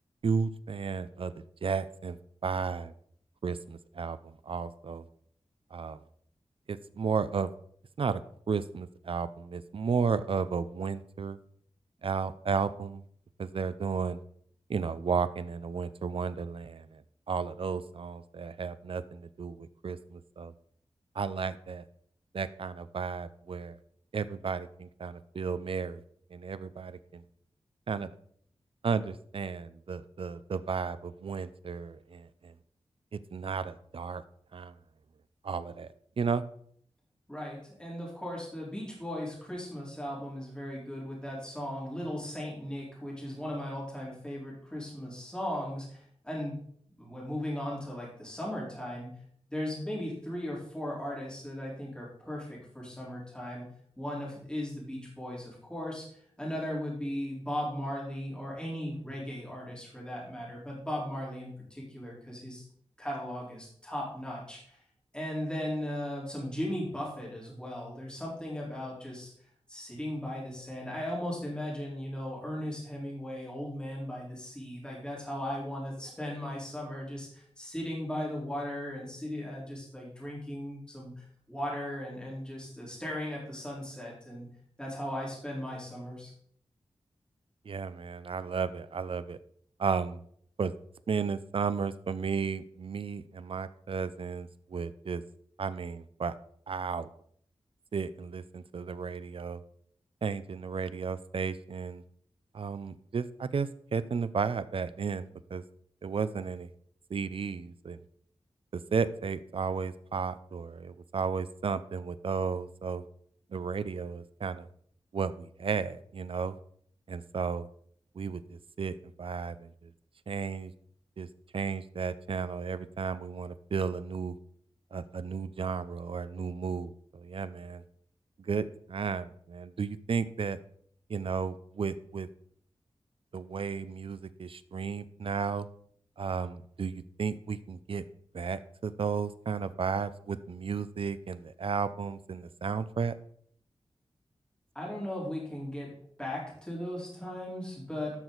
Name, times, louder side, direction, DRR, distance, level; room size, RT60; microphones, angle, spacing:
voice 1, 0.2-2.2 2.4-2.9 3.4-5.0 5.7-6.0 6.7-7.5 8.0-8.2 8.5-11.4 12.0-13.0 13.4-14.2 14.7-17.0 17.3-20.5 21.1-21.8 22.3-23.8 24.1-26.0 26.3-27.2 27.9-28.1 28.8-32.5 33.1-34.2 34.5-34.7 35.4-35.9 36.2-36.4 87.6-89.4 89.8-90.2 90.6-90.7 91.1-95.2 95.6-96.3 96.7-97.1 97.9-99.6 100.2-102.0 102.5-105.6 106.0-106.7 107.1-108.0 108.9-113.0 113.5-114.7 115.1-116.6 117.1-117.7 118.2-119.9 120.3-120.7 121.2-121.3 121.5-124.4 124.9-127.8 128.4-130.6 131.1-132.3 133.3-135.7 136.2-138.0 138.3-143.1, right 5 dB, 60° right, 14 dB, 0.5 m, -33 dB
voice 2, 37.3-46.5 46.9-49.1 49.5-53.6 54.0-56.1 56.4-62.6 63.0-64.8 65.1-69.3 69.7-84.5 84.8-86.3 144.7-145.9 146.2-148.2, left 1 dB, 10° left, -5 dB, 3.9 m, -37 dB
11.5 x 6.2 x 4.0 m, 0.63 s
wide cardioid pair, 100°, 11 cm